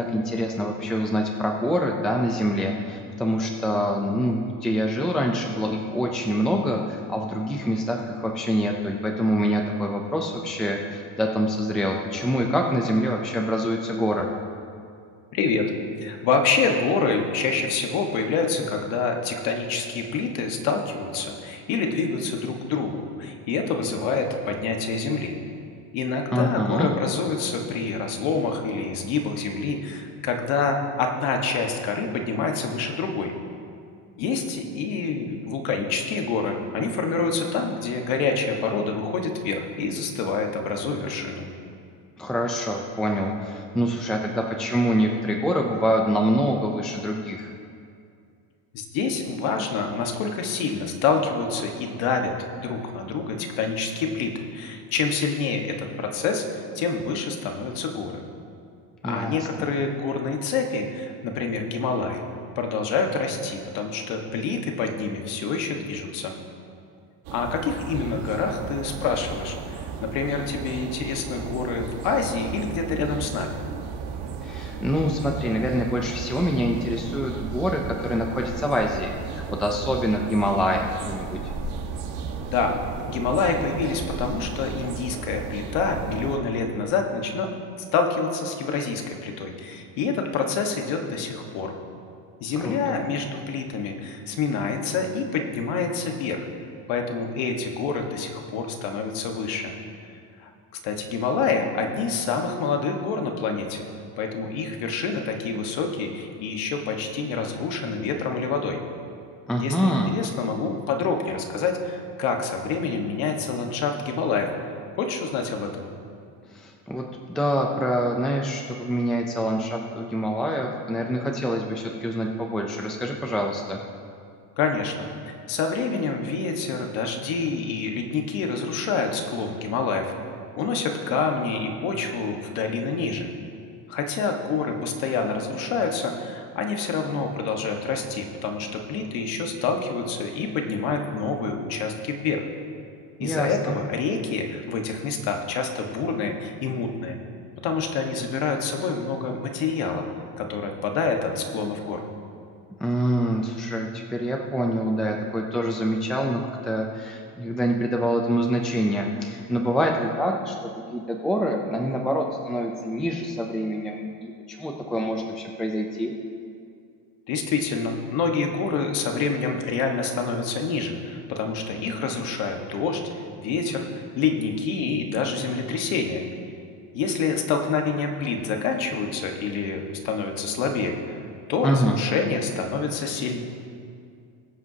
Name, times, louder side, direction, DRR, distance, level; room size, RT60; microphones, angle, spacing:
voice 1, 0.0-14.3 26.3-26.9 42.2-47.5 59.0-59.4 74.4-81.4 92.5-93.0 109.5-110.1 116.5-123.8 143.2-143.8 152.8-160.6 160.9-166.1 181.6-182.0, equal, ahead, 1 dB, 0.4 m, -25 dB
voice 2, 15.3-15.6 16.0-25.4 25.9-33.3 34.2-41.4 48.7-58.2 59.0-62.2 62.6-66.3 67.3-73.6 82.5-82.8 83.1-87.5 87.9-91.7 92.4-96.4 96.9-99.7 100.4-100.5 100.8-103.9 104.2-108.8 109.6-115.8 124.6-125.1 125.5-130.1 130.6-133.3 133.9-142.4 143.2-147.2 147.6-150.0 150.4-152.0 167.3-176.2 176.9-181.2 181.5-183.4, left 5 dB, 75° left, 4 dB, 1.5 m, -27 dB
sound 1, 67.2-86.4, right 5 dB, 75° right, 1.5 m, -34 dB
21.0 x 7.8 x 2.8 m, 2.3 s
cardioid pair, 155°, 48 cm